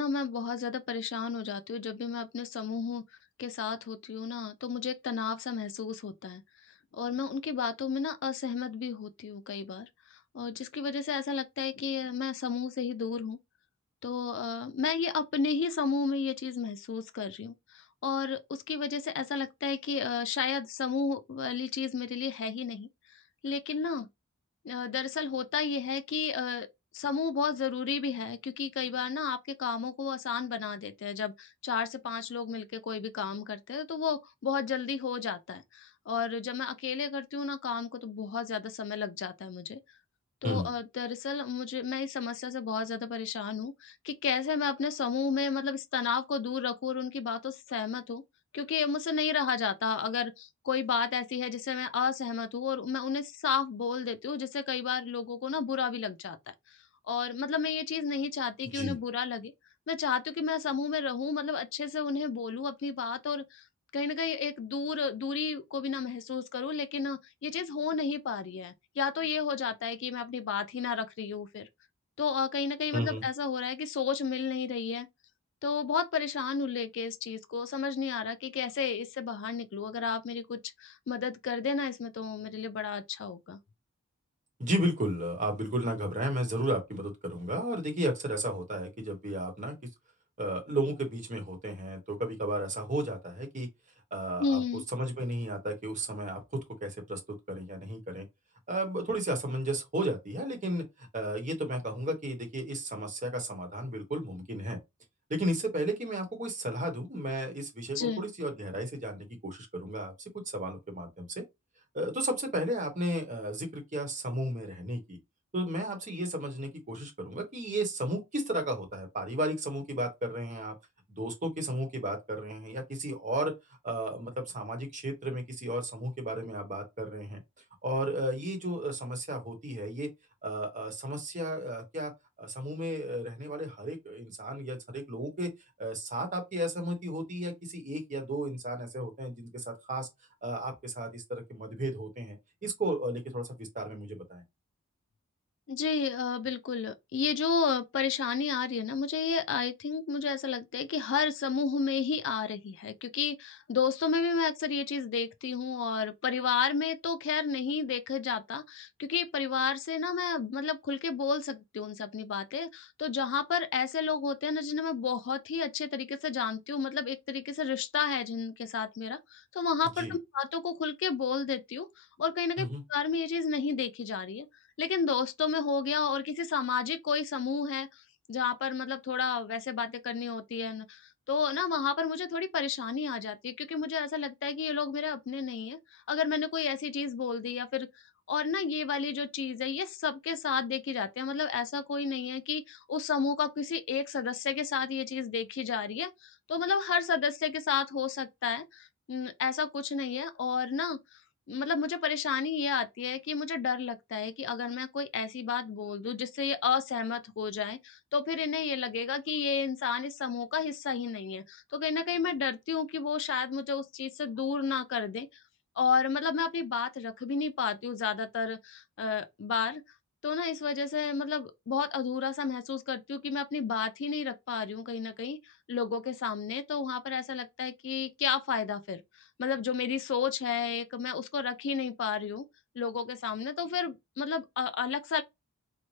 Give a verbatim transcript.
हाँ, मैं बहुत ज़्यादा परेशान हो जाती हूँ जब भी मैं अपने समूह के साथ होती हूँ ना, तो मुझे एक तनाव-सा महसूस होता है और मैं उनकी बातों में ना असहमत भी होती हूँ कई बार और जिसकी वज़ह से ऐसा लगता है कि मैं समूह से ही दूर हूँ। तो अ, मैं ये अपने ही समूह में ये चीज़ महसूस कर रही हूँ और उसकी वज़ह से ऐसा लगता है कि अ, शायद समूह वाली चीज़ मेरे लिए है ही नहीं। लेकिन ना अ, दरअसल होता ये है कि अ, समूह बहुत ज़रूरी भी है क्योंकि कई बार ना आपके कामों को वो आसान बना देते हैं। जब चार से पाँच लोग मिलके कोई भी काम करते हैं तो वो बहुत जल्दी हो जाता है और जब मैं अकेले करती हूँ ना काम को तो बहुत ज़्यादा समय लग जाता है मुझे। तो हुँ। अ, दरअसल मुझे मैं इस समस्या से बहुत ज़्यादा परेशान हूँ कि कैसे मैं अपने समूह में मतलब इस तनाव को दूर रखूँ और उनकी बातों से सहमत हूँ, क्योंकि मुझसे नहीं रहा जाता। अगर कोई बात ऐसी है जिससे मैं असहमत हूँ और मैं उन्हें साफ बोल देती हूँ, जिससे कई बार लोगों को ना बुरा भी लग जाता है। और मतलब मैं ये चीज़ नहीं चाहती कि उन्हें जी। बुरा लगे। मैं चाहती हूँ कि मैं समूह में रहूँ, मतलब अच्छे से उन्हें बोलूँ अपनी बात और कहीं न कहीं एक दूर दूरी को भी ना महसूस करूँ, लेकिन ये चीज़ हो नहीं पा रही है। या तो ये हो जाता है कि मैं अपनी बात ही ना रख रही हूँ फिर। तो अ, कहीं न कहीं हुँ, मतलब हुँ। ऐसा हो रहा है कि सोच मिल नहीं रही है। तो बहुत परेशान हूँ लेके इस चीज़ को, समझ नहीं आ रहा कि कैसे इससे बाहर निकलूँ? अगर आप मेरी कुछ मदद कर दें ना इसमें तो मेरे लिए बड़ा अच्छा होगा। जी, बिल्कुल। आप बिल्कुल ना घबराएँ, मैं ज़रूर आपकी मदद करूँगा और देखिए अक्सर ऐसा होता है कि जब भी आप ना किस अ, लोगों के बीच में होते हैं, तो कभी-कभार ऐसा हो जाता है कि अ, आपको हुँ। समझ में नहीं आता कि उस समय आप खुद को कैसे प्रस्तुत करें या नहीं करें। अ, ब थोड़ी-सी असमंजस हो जाती है, लेकिन अ, ये तो मैं कहूँगा कि देखिए इस समस्या का समाधान बिल्कुल मुमकिन है। लेकिन इससे पहले कि मैं आपको कोई सलाह दूँ, मैं इस विषय को जी। थोड़ी-सी और गहराई से जानने की कोशिश करूँगा आपसे कुछ सवालों के माध्यम से। अ, तो सबसे पहले आपने अ, ज़िक्र किया समूह में रहने की, तो मैं आपसे ये समझने की कोशिश करूँगा कि ये समूह किस तरह का होता है? पारिवारिक समूह की बात कर रहे हैं आप, दोस्तों के समूह की बात कर रहे हैं या किसी और अ, मतलब सामाजिक क्षेत्र में किसी और समूह के बारे में आप बात कर रहे हैं? और अ, ये जो अ, समस्या होती है ये अ अ, समस्या अ, क्या अ, समूह में अ, रहने वाले हर एक इंसान या हर एक लोगों के अ, साथ आपकी असहमति होती है या किसी एक या दो इंसान ऐसे होते हैं जिनके साथ खास अ, आपके साथ इस तरह के मतभेद होते हैं, इसको अ, लेके थोड़ा-सा विस्तार में मुझे बताएँ? जी अ, बिल्कुल। ये जो अ, परेशानी आ रही है ना मुझे ये आई थिंक मुझे ऐसा लगता है कि हर समूह में ही आ रही है क्योंकि दोस्तों में भी मैं अक्सर ये चीज़ देखती हूँ और परिवार में तो ख़ैर नहीं देखा जाता क्योंकि परिवार से ना मैं मतलब खुल के बोल सकती हूँ उनसे अपनी बातें। तो जहाँ पर ऐसे लोग होते हैं ना जिन्हें मैं बहुत ही अच्छे तरीके से जानती हूँ, मतलब एक तरीके से रिश्ता है जिनके साथ मेरा, तो वहाँ पर तो जी। मैं बातों को खुल के बोल देती हूँ और कहीं न कहीं हुँ, हुँ। परिवार में ये चीज़ नहीं देखी जा रही है। लेकिन दोस्तों में हो गया और किसी सामाजिक कोई समूह है, जहाँ पर मतलब थोड़ा वैसे बातें करनी होती है न, तो ना वहाँ पर मुझे थोड़ी परेशानी आ जाती है क्योंकि मुझे ऐसा लगता है कि ये लोग मेरे अपने नहीं हैं। अगर मैंने कोई ऐसी चीज़ बोल दी या फिर और ना ये वाली जो चीज़ है, ये सबके साथ देखी जाती है। मतलब ऐसा कोई नहीं है कि उस समूह का किसी एक सदस्य के साथ ये चीज़ देखी जा रही है, तो मतलब हर सदस्य के साथ हो सकता है। उम, ऐसा कुछ नहीं है और ना मतलब मुझे परेशानी ये आती है कि मुझे डर लगता है कि अगर मैं कोई ऐसी बात बोल दूँ जिससे ये असहमत हो जाएँ, तो फिर इन्हें ये लगेगा कि ये इंसान इस समूह का हिस्सा ही नहीं है। तो कहीं न कहीं मैं डरती हूँ कि वो शायद मुझे उस चीज़ से दूर ना कर दें और मतलब मैं अपनी बात रख भी नहीं पाती हूँ ज़्यादातर अ, बार। तो ना इस वज़ह से मतलब बहुत अधूरा-सा महसूस करती हूँ कि मैं अपनी बात ही नहीं रख पा रही हूँ कहीं न कहीं लोगों के सामने, तो वहाँ पर ऐसा लगता है कि क्या फ़ायदा फिर? मतलब जो मेरी सोच है एक मैं उसको रख ही नहीं पा रही हूँ लोगों के सामने तो फिर मतलब अ, अलग सा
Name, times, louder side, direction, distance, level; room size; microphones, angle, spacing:
voice 1, 0.0-3.0 3.4-6.4 7.0-9.9 10.3-13.4 14.0-22.9 23.4-24.1 24.6-26.7 26.9-39.8 40.4-48.2 48.5-56.4 57.1-59.5 59.9-63.6 63.9-71.7 72.2-75.1 75.6-83.6 94.4-94.8 107.9-108.2 145.7-174.5 174.8-177.9 178.3-181.0 181.3-185.8 186.1-187.9 188.3-201.0 201.5-215.3 215.8-219.8 220.2-225.4 225.7-229.0 229.4-232.4 232.8-235.2, left 6 dB, 55° left, 0.3 m, -32 dB
voice 2, 58.6-59.0 72.9-73.2 84.6-89.7 90.4-93.7 94.1-94.6 94.9-97.2 97.5-98.3 98.7-104.8 105.3-110.1 110.5-111.4 111.9-115.2 115.5-120.7 121.2-123.5 123.8-127.4 127.8-130.1 130.4-132.1 132.4-135.5 135.8-140.1 140.4-144.4 170.0-170.1 172.6-172.8, right 1 dB, 35° right, 1.0 m, -34 dB
4.0 x 2.1 x 3.1 m
head